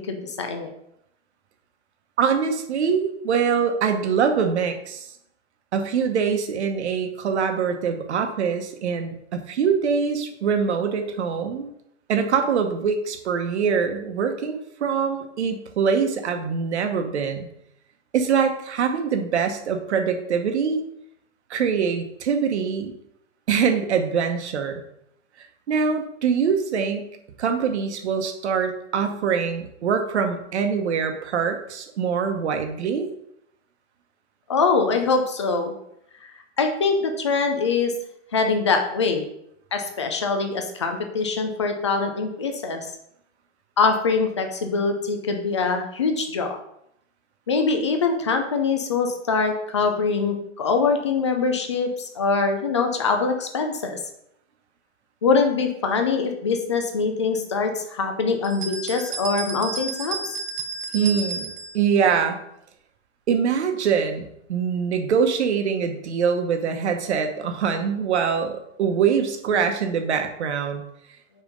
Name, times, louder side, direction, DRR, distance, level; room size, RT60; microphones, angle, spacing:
voice 1, 0.1-0.7 34.5-35.7 36.6-37.9 38.3-39.3 39.7-42.9 43.8-46.6 47.5-54.0 55.2-60.2, left 4 dB, 25° left, 5 dB, 0.4 m, -23 dB
voice 2, 2.2-5.1 5.7-11.7 12.1-17.5 18.1-20.8 21.5-22.9 23.5-24.8 25.7-27.1 27.4-33.1 60.9-62.4 63.3-70.8, right 6 dB, 60° right, 6 dB, 1.1 m, -24 dB
sound 1, 58.4-61.8, right 4 dB, 40° right, 0.6 m, -32 dB
5.3 x 4.5 x 5.1 m, 0.75 s
hypercardioid pair, 175°, 38 cm